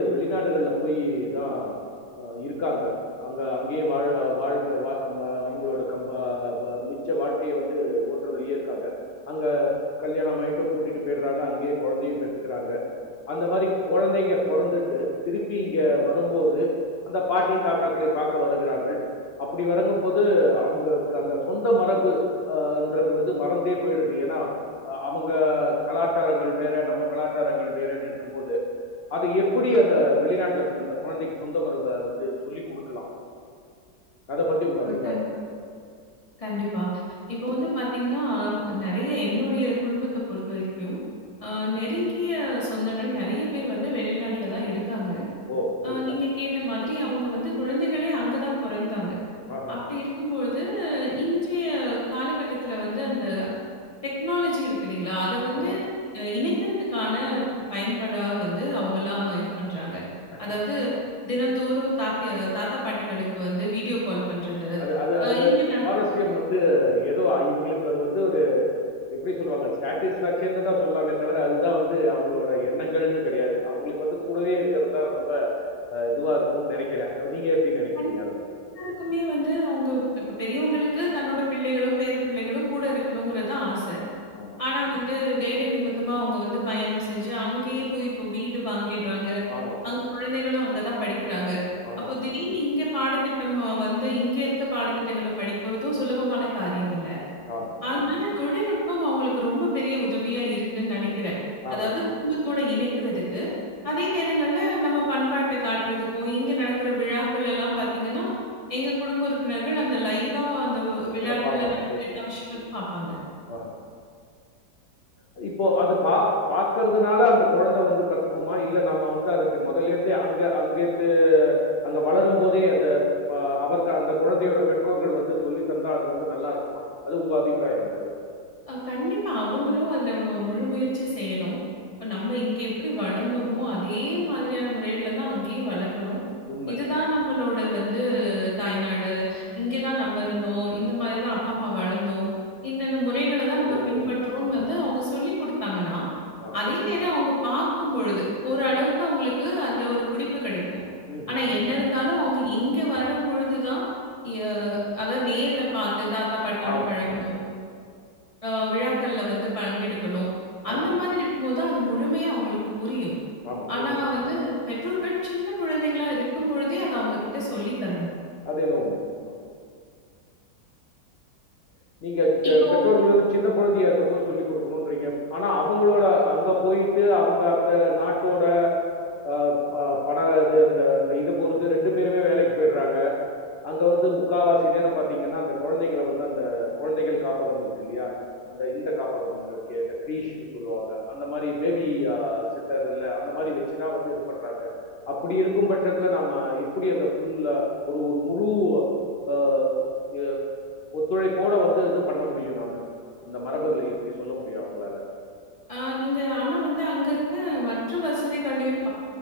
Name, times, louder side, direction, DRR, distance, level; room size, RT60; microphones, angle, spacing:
voice 1, 0.0-1.8 2.2-8.9 9.3-9.7 10.0-12.9 13.3-16.7 17.0-19.0 19.4-24.5 24.8-28.6 29.1-33.0 34.3-35.4 45.5-46.2 49.5-49.8 55.5-55.7 60.3-60.4 64.8-65.6 65.8-68.7 69.1-75.5 75.9-78.4 84.3-84.6 89.5-89.8 91.8-92.1 97.4-97.8 101.6-101.9 111.2-112.2 113.5-113.7 115.4-128.1 136.5-136.8 143.7-144.2 146.4-146.5 151.1-151.4 156.6-157.2 160.7-160.9 163.4-164.0 168.5-169.3 172.0-178.7 179.2-183.2 183.6-188.1 188.5-194.7 195.1-198.9 199.3-199.9 200.1-200.4 200.9-202.8 203.3-205.0, left 1 dB, 75° left, -2 dB, 0.5 m, -24 dB
voice 2, 34.8-35.2 36.4-36.9 37.3-41.0 41.4-45.2 45.8-49.1 49.7-53.4 54.0-55.8 56.1-60.0 60.4-60.9 61.2-64.8 65.2-65.9 78.0-78.1 78.7-84.0 84.6-89.4 89.8-91.6 92.1-97.2 97.8-101.3 101.7-103.5 103.8-108.3 108.7-113.1 128.7-131.6 132.0-136.2 136.7-142.2 142.6-146.1 146.5-150.8 151.3-153.8 154.2-157.4 158.4-160.3 160.6-163.1 163.7-168.1 172.4-172.9 205.7-208.9, equal, 20° left, -7 dB, 1.5 m, -27 dB
7.3 x 6.9 x 3.1 m, 2.2 s
omnidirectional pair, 2.0 m